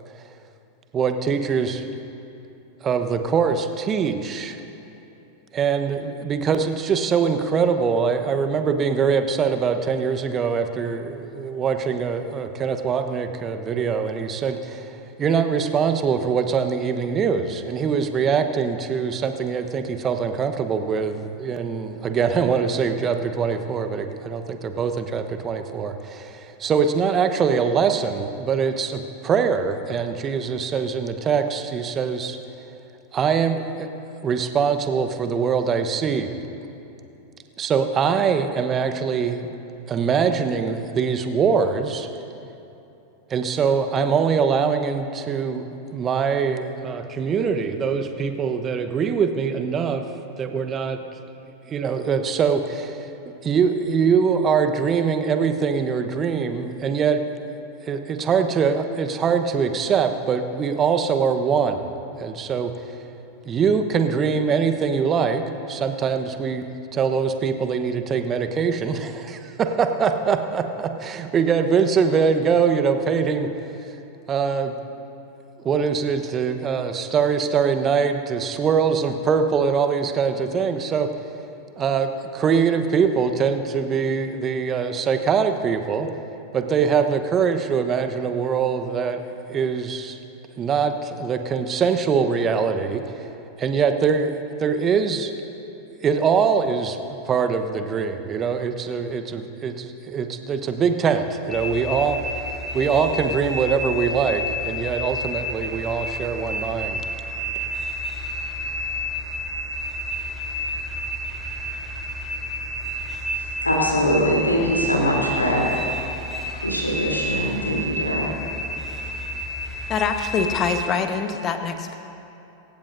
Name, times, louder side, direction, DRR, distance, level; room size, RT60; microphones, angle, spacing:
voice 1, 0.9-1.8 2.8-4.6 5.5-32.4 33.1-33.9 34.2-36.4 37.6-39.4 39.9-42.1 43.3-50.0 50.4-51.0 51.7-53.1 53.4-57.2 57.8-61.9 62.2-62.7 63.4-73.5 74.3-74.8 75.6-81.1 81.8-86.1 86.5-89.2 89.5-90.2 90.6-93.3 93.6-95.3 96.0-102.2 102.7-107.0, right 6 dB, 25° right, 7 dB, 1.1 m, -23 dB
sound 1, 101.5-120.8, equal, 10° left, 4.0 m, -30 dB
voice 2, 113.6-115.8 116.6-118.2, equal, 85° left, -2 dB, 3.4 m, -22 dB
voice 3, 119.9-122.0, left 6 dB, 30° left, 7 dB, 1.3 m, -24 dB
25.5 x 16.0 x 2.7 m, 2.9 s
figure-of-eight pair, 90°, 0 cm